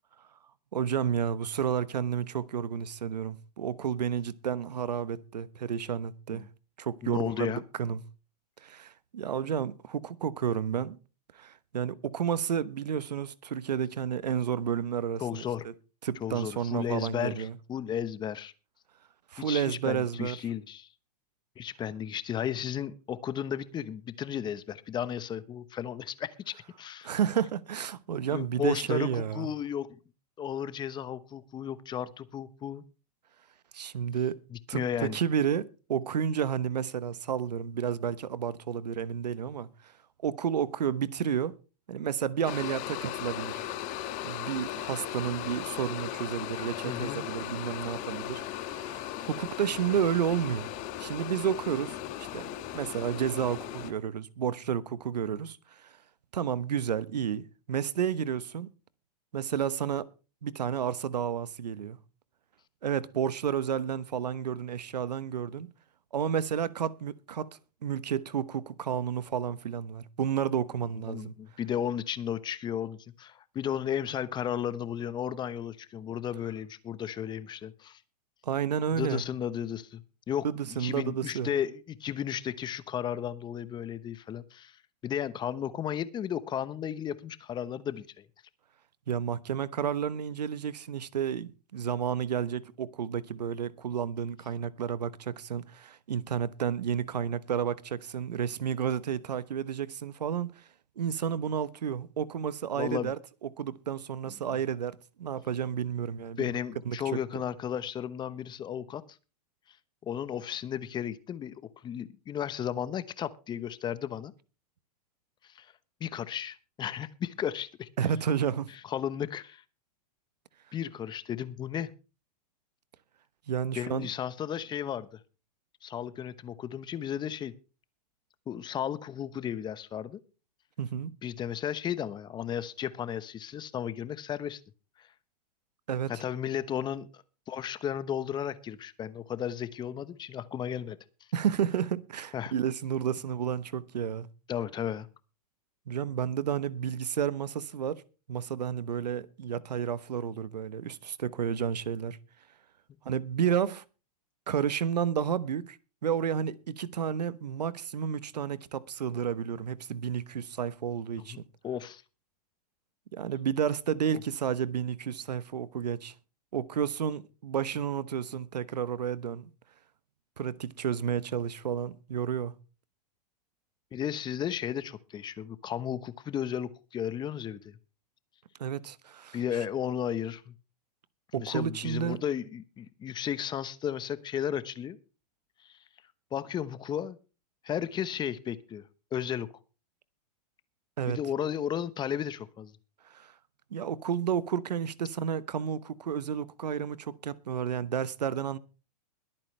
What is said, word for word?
Hocam ya bu sıralar kendimi çok yorgun hissediyorum. Bu okul beni cidden harap etti, perişan etti. Çok Ne yorgun oldu ve ya? bıkkınım. Ya hocam hukuk okuyorum ben. Yani okuması biliyorsunuz Türkiye'deki hani en zor bölümler Çok arasında zor. işte Çok tıptan zor. sonra Full falan ezber. geliyor. Full ezber. Full Hiç hiç ezber benlik bir iş ezber. değil. Hiç benlik iş değil. Hayır, sizin okuduğunda bitmiyor ki. Bitirince de ezber. Bir de anayasa hukuk falan ezber. Hiç. Hocam bir de Borçlar şey ya. hukuku yok. Ağır ceza hukuku yok. Cart hukuku. Şimdi Bitmiyor yani. tıptaki biri okuyunca hani mesela sallıyorum biraz belki abartı olabilir emin değilim ama okul okuyor bitiriyor. Hani mesela bir ameliyata katılabilir. Bir hastanın bir sorununu çözebilir, Hı reçete hı. yazabilir, bilmem ne yapabilir. Hukukta şimdi öyle olmuyor. Şimdi biz okuyoruz. İşte mesela ceza hukuku görüyoruz, borçlar hukuku görüyoruz. Tamam, güzel, iyi. Mesleğe giriyorsun. Mesela sana bir tane arsa davası geliyor. Evet, borçlar özelden falan gördün, eşyadan gördün. Ama mesela kat, mü- kat mülkiyeti hukuku kanunu falan filan var. Bunları da okuman lazım. Bir de onun içinde o çıkıyor. Onun için. Bir de onun emsal kararlarını buluyorsun. Oradan yola çıkıyorsun. Burada böyleymiş. Burada şöyleymiş de. Aynen öyle. Dıdısın da dıdısı. Yok Dıdısında dıdısı. iki bin üçte iki bin üçteki şu karardan dolayı böyle değil falan. Bir de yani kanun okuman yetmiyor. Bir de o kanunla ilgili yapılmış kararları da bileceksin. Ya mahkeme kararlarını inceleyeceksin işte zamanı gelecek okuldaki böyle kullandığın kaynaklara bakacaksın. İnternetten yeni kaynaklara bakacaksın. Resmi gazeteyi takip edeceksin falan. İnsanı bunaltıyor. Okuması ayrı Valla dert, okuduktan sonrası ayrı dert. Ne yapacağım bilmiyorum yani bir benim bıkkınlık çok yakın çöktü. arkadaşlarımdan birisi avukat. Onun ofisinde bir kere gittim. Bir okul, üniversite zamanında kitap diye gösterdi bana. Bir karış. Bir karış direkt. Evet hocam. Kalınlık. Bir karış dedim. Bu ne? Yani şu Benim an lisansta da şey vardı. Sağlık yönetimi okuduğum için bize de şey, bu sağlık hukuku diye bir ders vardı. hı hı. Bizde mesela şeydi ama ya, anayasa, cep anayasası sınava girmek serbestti. Ha, Evet. tabii millet onun boşluklarını doldurarak girmiş. Ben o kadar zeki olmadığım için aklıma gelmedi. Heh, İyilesin hurdasını bulan çok ya. tabii tabii. Hocam bende de hani bilgisayar masası var. Masada hani böyle yatay raflar olur böyle üst üste koyacağın şeyler. Hani bir raf karışımdan daha büyük ve oraya hani iki tane maksimum üç tane kitap sığdırabiliyorum. Hepsi bin iki yüz sayfa olduğu için. Of. Yani bir derste değil ki sadece bin iki yüz sayfa oku geç. Okuyorsun, başını unutuyorsun, tekrar oraya dön. Pratik çözmeye çalış falan. Yoruyor. Bir de sizde şey de çok değişiyor. Bu kamu hukuku bir de özel hukuk ayırıyorsunuz ya bir de. Evet. Bir de onu ayır. Okul Mesela bizim içinde burada y- y- yüksek lisansta mesela şeyler açılıyor. Bakıyorum hukuka. Herkes şey bekliyor. Özel hukuk. Bir de evet. orada oranın talebi de çok fazla. Ya okulda okurken işte sana kamu hukuku, özel hukuk ayrımı çok yapmıyorlar. Yani derslerden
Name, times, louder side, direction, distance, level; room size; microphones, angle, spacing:
voice 1, 0.7-6.4 6.8-8.0 8.6-11.0 11.3-15.7 16.0-17.6 19.3-20.4 27.0-29.5 33.7-34.4 34.7-39.7 40.2-41.6 41.9-43.6 44.2-50.7 51.0-52.5 52.7-55.9 56.3-58.7 59.3-60.1 60.4-62.0 62.8-65.7 66.1-67.5 67.8-71.3 78.4-79.2 80.4-81.5 89.1-100.6 101.0-103.2 103.6-106.5 106.9-107.2 118.0-118.7 123.5-124.1 130.8-131.1 135.9-136.2 141.3-144.3 145.9-148.0 148.3-152.2 153.0-153.8 154.5-155.8 156.0-161.4 163.1-166.1 166.5-169.5 170.4-172.5 178.6-179.4 181.3-182.2 191.0-191.2 193.1-193.3 193.7-198.6, right 8 dB, 80° right, 1.0 m, -31 dB
voice 2, 7.0-7.6 15.2-15.6 16.2-18.5 19.4-20.9 21.6-27.1 28.3-29.9 30.4-32.8 34.5-35.2 46.8-47.3 71.1-78.0 78.9-80.0 80.3-80.5 80.8-84.8 85.0-88.2 102.8-103.1 104.5-104.6 106.4-109.0 110.1-111.6 111.8-114.3 115.5-115.7 116.0-117.9 118.8-119.6 120.7-121.9 123.7-125.2 125.8-127.5 128.5-130.2 131.2-134.6 135.0-135.1 136.1-141.0 142.3-142.5 144.5-145.1 161.6-162.0 173.9-177.8 179.3-180.5 181.4-185.0 185.6-185.8 186.3-187.2 187.6-189.5 191.1-192.7, left 9 dB, 20° left, 1.0 m, -34 dB
sound 1, 42.4-53.9, left 13 dB, 40° left, 1.8 m, -37 dB
22.0 x 8.9 x 3.3 m
hypercardioid pair, 120°, 21 cm